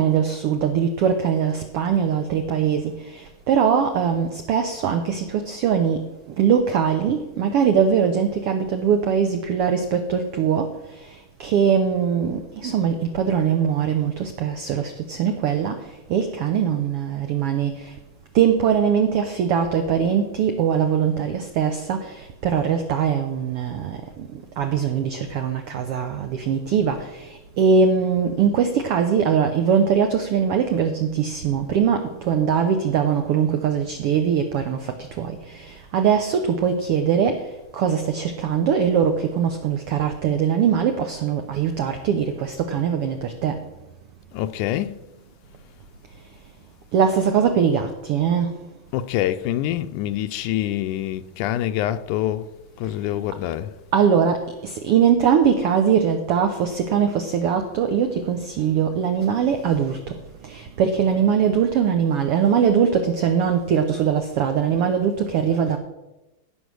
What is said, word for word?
del sud, addirittura cani dalla Spagna o da altri paesi, però ehm, spesso anche situazioni locali, magari davvero gente che abita due paesi più là rispetto al tuo, che insomma il padrone muore molto spesso, la situazione è quella, e il cane non rimane temporaneamente affidato ai parenti o alla volontaria stessa, però in realtà è un, ha bisogno di cercare una casa definitiva. E in questi casi, allora, il volontariato sugli animali è cambiato tantissimo. Prima tu andavi, ti davano qualunque cosa decidevi e poi erano fatti tuoi. Adesso tu puoi chiedere cosa stai cercando e loro che conoscono il carattere dell'animale possono aiutarti e dire questo cane va bene per te. Ok. La stessa cosa per i gatti, eh? Ok, quindi mi dici cane, gatto... Cosa devo guardare? Allora, in entrambi i casi, in realtà, fosse cane fosse gatto, io ti consiglio l'animale adulto, perché l'animale adulto è un animale, l'animale adulto, attenzione, non tirato su dalla strada, l'animale adulto che arriva da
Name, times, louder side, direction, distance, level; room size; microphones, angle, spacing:
voice 1, 0.0-6.1 6.4-10.7 11.4-15.7 16.1-17.9 18.3-24.3 24.6-37.4 37.7-43.6 46.9-48.5 53.9-60.0 60.4-65.8, right 7 dB, 90° right, 1.2 m, -21 dB
voice 2, 44.3-45.0 48.9-52.5 52.8-53.7, left 12 dB, 80° left, 2.0 m, -25 dB
16.5 x 5.5 x 6.3 m
omnidirectional pair, 3.6 m